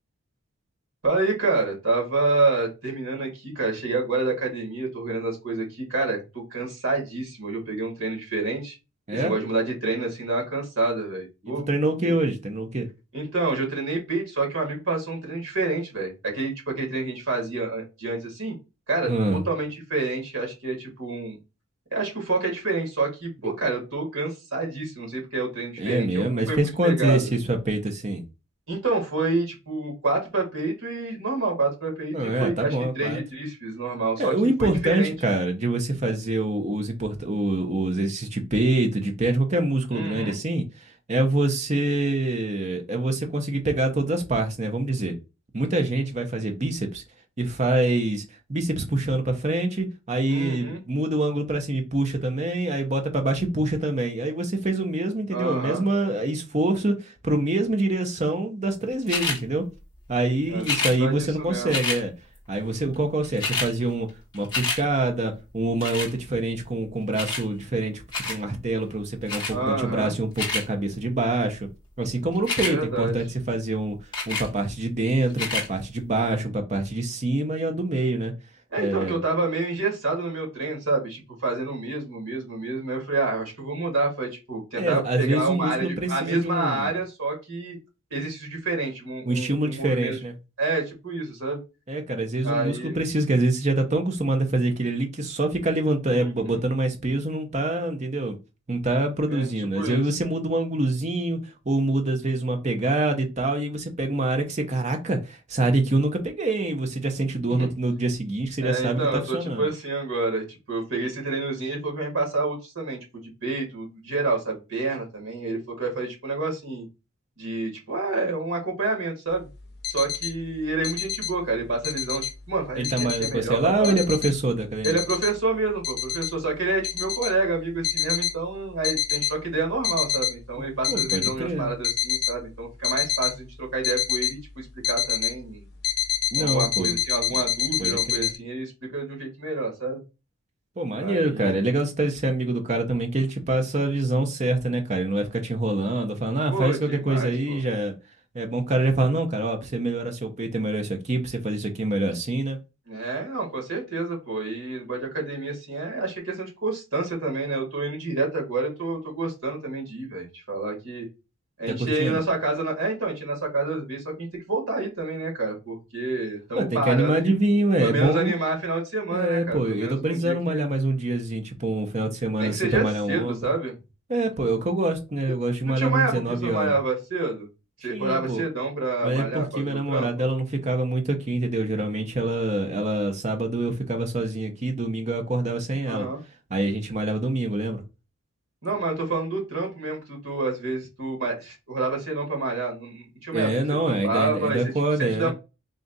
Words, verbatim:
Fala aí, cara. Tava terminando aqui, cara. Cheguei agora da academia, tô organizando as coisas aqui. Cara, tô cansadíssimo. Hoje eu peguei um treino diferente. Esse negócio É? de mudar de treino assim dá uma cansada, velho. E tu Pô. treinou o que hoje? Treinou o quê? Então, hoje eu treinei peito, só que um amigo passou um treino diferente, velho. Aquele, tipo, aquele treino que a gente fazia an- de antes assim, cara, Ah, totalmente diferente. Acho que é tipo um. Eu acho que o foco é diferente, só que, pô, cara, eu tô cansadíssimo. Não sei porque é o treino é diferente. mesmo? Ontem Mas foi fez muito quantos pegado. exercícios pra peito assim? Então, foi tipo quatro para peito e normal, quatro para peito e Não, é, foi tá acho que bom, três de quatro. tríceps normal, só É, o que foi importante, diferente. cara, de você fazer o- os, import- o- os exercícios de peito, de perna, qualquer músculo grande Uhum, assim, é você é você conseguir pegar todas as partes, né? Vamos dizer, muita gente vai fazer bíceps e faz bíceps puxando pra frente, aí uhum, muda o ângulo pra cima e puxa também, aí bota pra baixo e puxa também. Aí você fez o mesmo, entendeu? O mesmo aham. esforço pro mesma direção das três vezes, entendeu? Aí isso É aí pior que você não isso mesmo. consegue. É. Aí você, qual que é o certo? Você fazia um- uma puxada, uma outra diferente com, com braço diferente, tipo um martelo, para você pegar um pouco do Aham, antebraço e um pouco da cabeça de baixo. Assim como no peito, é importante verdade. você fazer um, um para a parte de dentro, um para a parte de baixo, um para a parte de cima e um do meio, né? É, então, que eu É, tava meio engessado no meu treino, sabe? Tipo, fazendo o mesmo, o mesmo, o mesmo. Aí eu falei, ah, acho que eu vou mudar. Foi, tipo, é, tentar às vezes pegar o uma área, músculo de- a precisa de mesma um, área, só que exercício diferente, um, um um, estímulo um diferente, movimento. né? É, tipo isso, sabe? É, cara, às vezes o músculo Aí, precisa, que às vezes você já tá tão acostumado a fazer aquele ali que só ficar levantando, é, bo- uhum, botando mais peso não tá, entendeu? Não tá é produzindo. tipo Às vezes isso. você muda um ângulozinho, ou muda às vezes uma pegada e tal, e aí você pega uma área que você, caraca, essa área aqui eu nunca peguei, e você já sente dor no, no dia seguinte, que você já É, sabe que então, tá eu tô tipo funcionando. assim agora. Tipo, eu peguei esse treinozinho e ele falou que vai me passar outros também, tipo, de peito, de geral, sabe? Perna também. Ele falou que vai fazer, tipo, um negocinho de, tipo, ah, é um acompanhamento, sabe? Só que ele é muito gente boa, cara. Ele passa a visão, tipo, mano, faz Ele tá assim, assim mais é com você melhor, lá ou ele é papá. professor da Ele é academia? professor mesmo, pô, professor. Só que ele é, tipo, meu colega, amigo assim mesmo, então aí a gente troca ideia normal, sabe? Então ele passa Pô, a pode visão de umas crer. paradas assim, sabe? Então fica mais fácil a gente trocar ideia com ele e, tipo, explicar também Não, alguma coisa pô, assim, alguma dúvida, pode alguma coisa crer. assim, ele explica de um jeito melhor, sabe? Pô, maneiro, cara. É Aí, legal você ter esse amigo do cara também, que ele te passa a visão certa, né, cara? Ele não vai ficar te enrolando, falando, ah, faz pô, qualquer coisa demais, aí, pô. já. É bom que o cara já fala, não, cara, ó, pra você melhorar seu peito é melhor isso aqui, pra você fazer isso aqui é melhor assim, né? É, não, com certeza, pô. E o de academia, assim, é, acho que é questão de constância também, né? Eu tô indo direto agora, eu tô, tô gostando também de ir, velho. Te falar que a Tá gente ia na curtindo? sua casa, na... é, então, a gente ia na sua casa às vezes, só que a gente tem que voltar aí também, né, cara? Porque Pô, estamos tem que animar parando de de, vir, ué. pelo É menos, bom. animar final de semana, né, É, cara? pô, Pelo eu tô menos um dia precisando malhar que, mais um diazinho, tipo, um final de semana nem que assim pra seja malhar um cedo, ombro. sabe? É, pô, é o que eu gosto, né? Eu gosto de Tu tinha malhar uma umas época que dezenove você horas. malhava cedo? Você Tinha, acordava pô. cedão pra Mas é malhar por porque causa minha do namorada, trampo? ela não ficava muito aqui, entendeu? Geralmente ela, ela, sábado eu ficava sozinho aqui, domingo eu acordava sem ela. Aham. Aí a gente malhava domingo, lembra? Não, mas eu tô falando do trampo mesmo, que tu, tu, às vezes tu ma- rodava cedão pra malhar. Não, não tinha uma época É, que você não, ainda, tombava, aí ainda você, tipo, acorda, sete da, é.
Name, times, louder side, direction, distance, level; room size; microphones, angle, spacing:
voice 1, 1.0-8.8 9.1-11.7 12.0-12.2 13.1-18.5 18.9-21.4 21.9-26.6 26.8-27.3 28.7-34.3 34.6-35.1 39.9-40.4 50.3-50.8 55.3-55.9 60.5-61.8 69.5-70.1 72.6-73.1 78.7-87.8 88.1-90.2 90.6-91.6 92.4-93.0 96.1-96.6 99.3-99.5 99.7-100.0 107.6-107.7 108.6-116.9 117.4-119.5 119.9-123.9 124.8-135.7 136.4-140.0 141.0-141.6 146.5-147.6 152.9-161.0 161.6-167.3 167.8-170.6 172.4-173.7 175.8-177.5 177.8-180.2 185.9-186.2 188.6-193.5 193.8-194.7 195.0-195.3, right 3 dB, 75° right, 2.0 m, -28 dB
voice 2, 11.4-12.9 19.1-19.4 23.4-23.5 25.8-28.2 32.1-33.2 34.2-45.1 45.5-47.0 47.4-48.2 48.5-59.7 60.1-62.1 62.5-64.1 64.3-71.7 72.0-74.0 74.3-78.3 78.8-79.2 84.8-86.9 89.3-90.4 91.9-98.4 98.7-109.7 122.8-125.0 130.9-131.7 136.3-136.9 137.8-138.3 140.8-147.9 148.3-152.6 161.8-162.2 166.6-168.3 169.1-173.5 174.1-176.7 177.9-178.4 179.0-186.1 186.5-187.8 193.3-195.3, right 2 dB, 35° right, 0.7 m, -25 dB
sound 1, 59.1-59.4 60.6-61.0 61.7-62.0 62.9-63.0 63.2-63.7 64.1-64.8 65.8-66.1 67.2-67.4 68.1-68.4 69.3-69.5 70.1-70.6 72.3-72.7 74.1-74.5 75.3-75.7 76.3-76.4, left 3 dB, 20° left, 1.0 m, -27 dB
sound 2, 119.6-120.3 120.8-121.3 121.7-122.3 122.8-123.3 123.8-124.3 124.8-125.3 125.8-126.3 126.8-127.3 127.8-128.3 128.8-129.3 129.7-130.3 130.8-131.3 131.8-132.3 132.8-133.3 133.8-134.3 134.8-135.3 135.8-138.4, left 10 dB, 50° left, 0.6 m, -26 dB
3.8 x 2.4 x 3.9 m
head